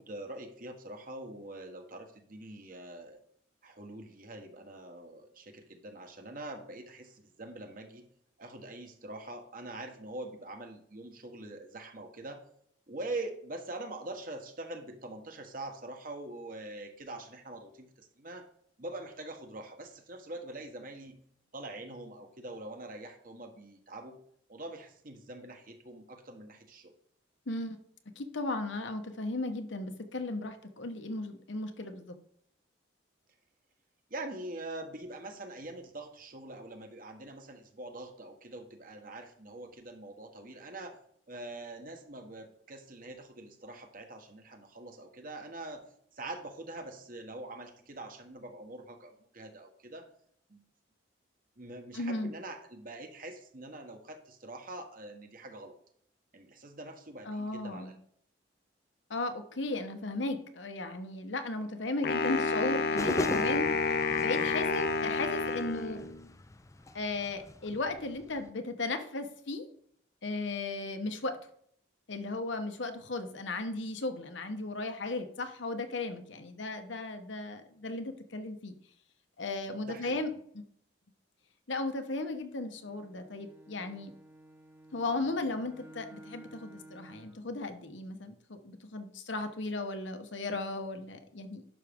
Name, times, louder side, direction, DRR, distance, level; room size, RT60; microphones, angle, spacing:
voice 1, 0.0-3.2 3.6-8.0 8.4-12.4 12.9-18.5 18.8-21.2 21.5-24.2 24.5-26.9 34.1-41.0 41.3-45.8 46.1-50.1 50.5-50.6 51.6-55.7 56.3-58.0 79.7-80.3, right 2 dB, 45° right, 4 dB, 1.3 m, -44 dB
voice 2, 27.5-27.8 28.2-32.2 51.9-52.3 57.2-57.9 59.1-63.7 64.2-66.0 66.9-69.7 70.2-71.4 72.1-78.7 79.4-80.6 81.7-84.1 84.9-91.6, left 2 dB, 70° left, 7 dB, 1.0 m, -36 dB
Wind instrument woodwind instrument, 62.0-66.3, left 4 dB, 50° left, 0.7 m, -30 dB
sound 1, 63.0-68.5, left 2 dB, 15° left, 0.4 m, -39 dB
Bowed string instrument, 82.7-87.5, right 1 dB, 10° right, 1.1 m, -54 dB
11.0 x 6.2 x 3.6 m, 0.66 s
head